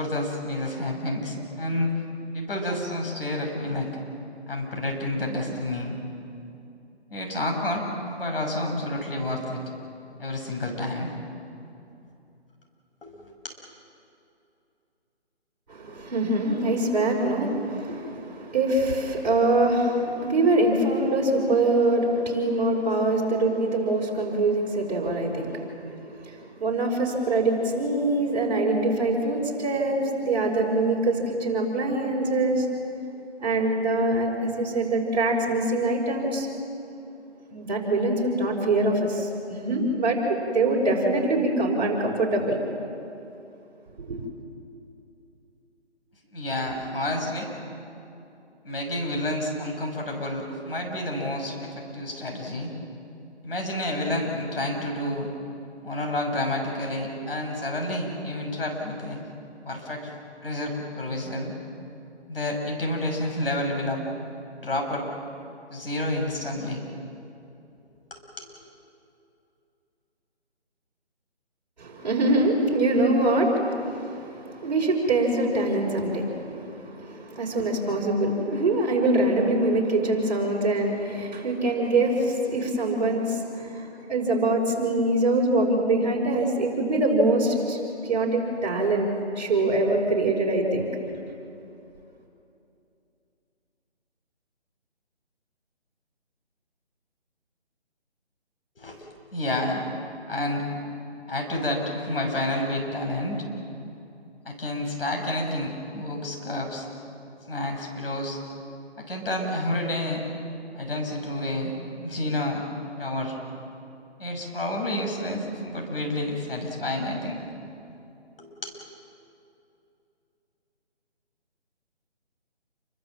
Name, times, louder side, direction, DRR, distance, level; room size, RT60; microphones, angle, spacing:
voice 1, 0.0-1.9 2.3-3.9 4.5-6.0 7.1-7.9 8.2-9.6 10.2-11.1 13.0-13.1 46.3-47.5 48.6-52.7 53.4-55.3 55.8-59.2 59.7-60.1 60.4-61.5 62.3-64.0 64.6-65.1 65.7-66.8 68.1-68.5 98.8-99.0 99.3-99.8 100.3-100.7 101.3-103.4 104.4-106.9 107.5-108.4 109.0-110.2 110.7-111.7 112.0-112.6 113.0-113.3 114.2-117.4 118.4-118.7, left 1 dB, 55° left, 1 dB, 6.1 m, -29 dB
voice 2, 15.7-25.6 26.1-32.7 33.4-36.5 37.5-40.2 40.5-42.6 44.1-44.3 71.8-89.1 89.4-90.9, right 2 dB, 40° right, -2 dB, 5.3 m, -24 dB
28.5 x 23.5 x 7.6 m, 2.7 s
figure-of-eight pair, 160°, 35 cm